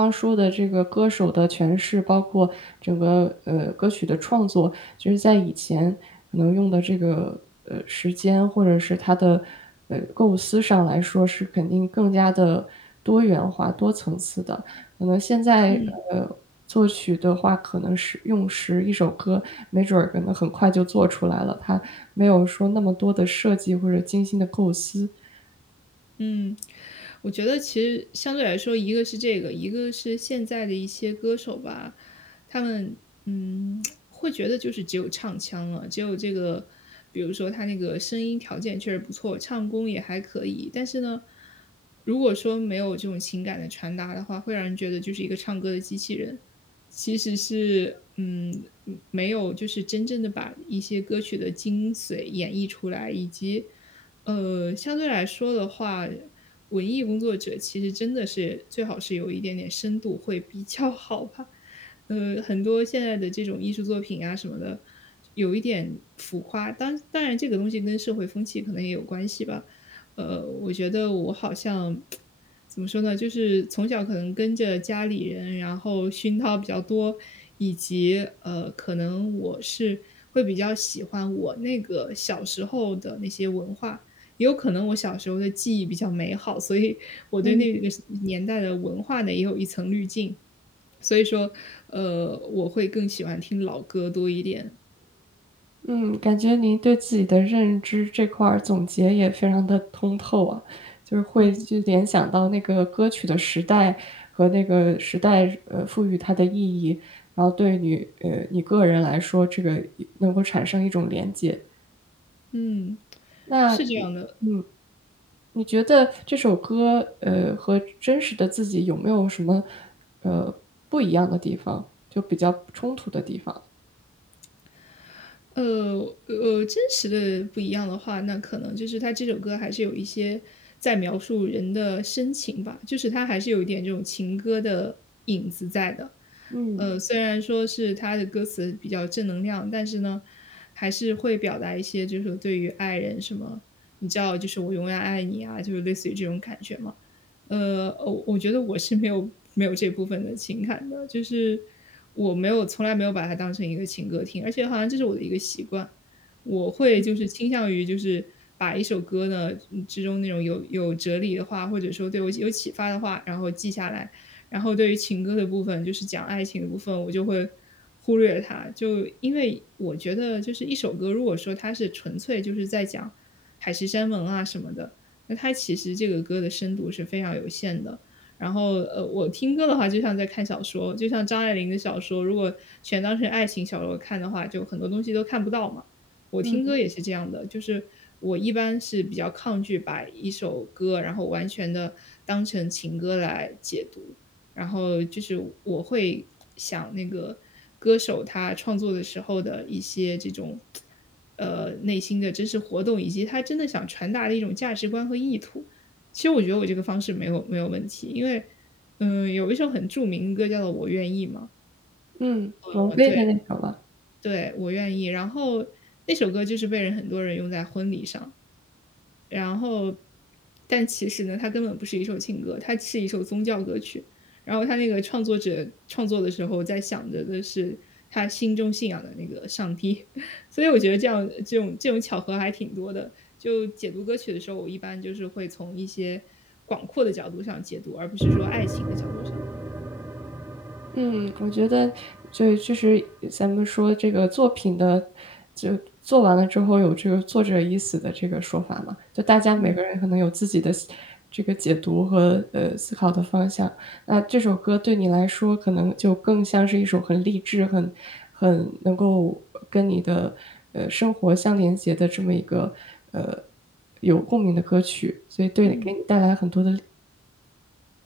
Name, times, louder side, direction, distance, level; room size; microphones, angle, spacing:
voice 1, 0.0-7.4 7.7-16.3 16.7-25.1 87.4-87.7 95.9-109.8 110.2-111.6 113.5-114.0 114.4-114.6 115.5-119.9 120.2-120.5 120.9-121.8 122.4-123.4 136.5-136.8 186.4-186.6 212.2-213.7 240.9-245.8 246.1-259.3 259.7-263.3 264.0-265.1 265.4-266.8, right 1 dB, 30° right, 1.2 m, -22 dB
voice 2, 26.2-33.0 33.3-41.6 42.1-46.4 46.9-56.3 56.7-65.1 65.4-69.6 69.9-72.0 72.8-80.0 80.3-90.4 91.0-94.8 101.4-101.7 112.5-113.0 113.7-114.3 124.8-134.9 135.3-143.6 144.0-146.9 147.5-149.3 149.6-155.9 156.5-158.2 158.6-167.5 168.0-173.1 173.6-174.9 175.3-178.0 178.4-185.8 186.3-194.1 194.6-196.2 196.6-197.3 197.8-200.6 201.4-205.6 206.1-208.4 209.0-211.5 212.6-213.3 214.2-215.7 216.1-218.3 219.3-220.0 220.7-224.0 224.5-227.8 228.1-233.1 233.4-236.2 236.7-239.4 249.6-249.8 265.6-265.9, left 2 dB, 35° left, 0.7 m, -27 dB
sound 1, 238.2-242.9, right 1 dB, 10° right, 0.4 m, -30 dB
12.0 x 5.7 x 4.4 m
head